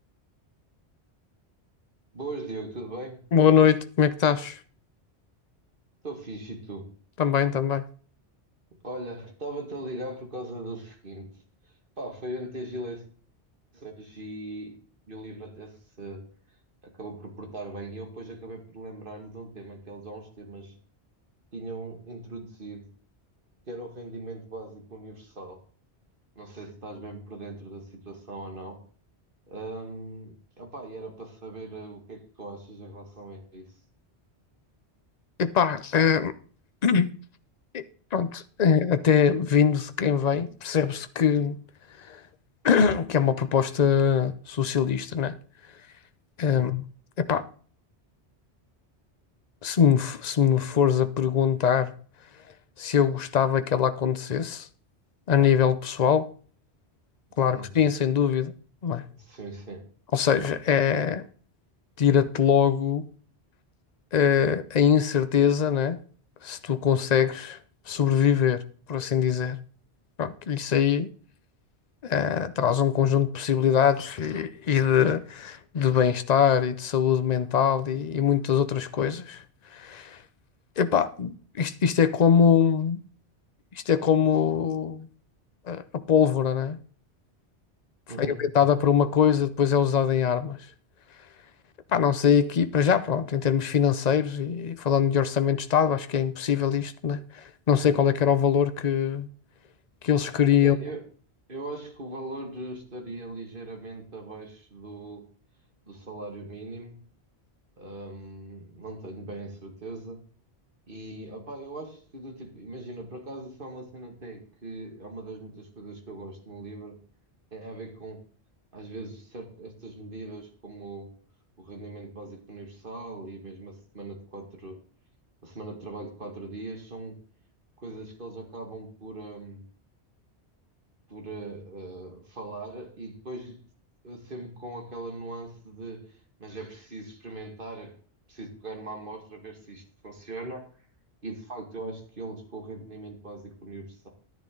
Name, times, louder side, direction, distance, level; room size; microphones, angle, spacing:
voice 1, 2.1-3.2 6.0-6.9 8.7-11.3 12.0-13.0 13.7-14.8 15.1-16.3 16.8-20.8 21.5-22.9 23.7-25.6 26.4-28.8 29.5-33.7 46.4-46.7 57.5-57.7 59.1-59.9 88.1-88.4 100.6-101.0 101.5-105.3 105.9-107.0 107.8-110.2 110.9-117.0 117.5-118.2 118.7-121.1 121.6-124.8 125.4-127.2 127.8-129.6 131.1-133.6 134.0-138.0 138.3-140.7 141.2-144.1, right 2 dB, 50° right, 2.3 m, -40 dB
voice 2, 3.3-4.6 7.2-7.9 35.4-36.3 36.8-37.1 37.7-37.8 38.1-41.6 42.0-42.2 42.6-45.4 46.4-46.8 47.2-47.5 49.6-51.9 52.8-54.7 55.3-56.3 57.4-58.5 58.8-59.1 60.1-61.3 62.0-63.1 64.1-66.0 66.4-67.6 67.9-69.6 70.2-71.1 72.0-79.4 79.7-80.2 80.8-83.0 83.7-85.1 85.7-86.8 88.2-90.7 91.9-99.3 100.0-100.8, left 8 dB, 45° left, 0.7 m, -23 dB
10.5 x 10.0 x 3.8 m
omnidirectional pair, 1.1 m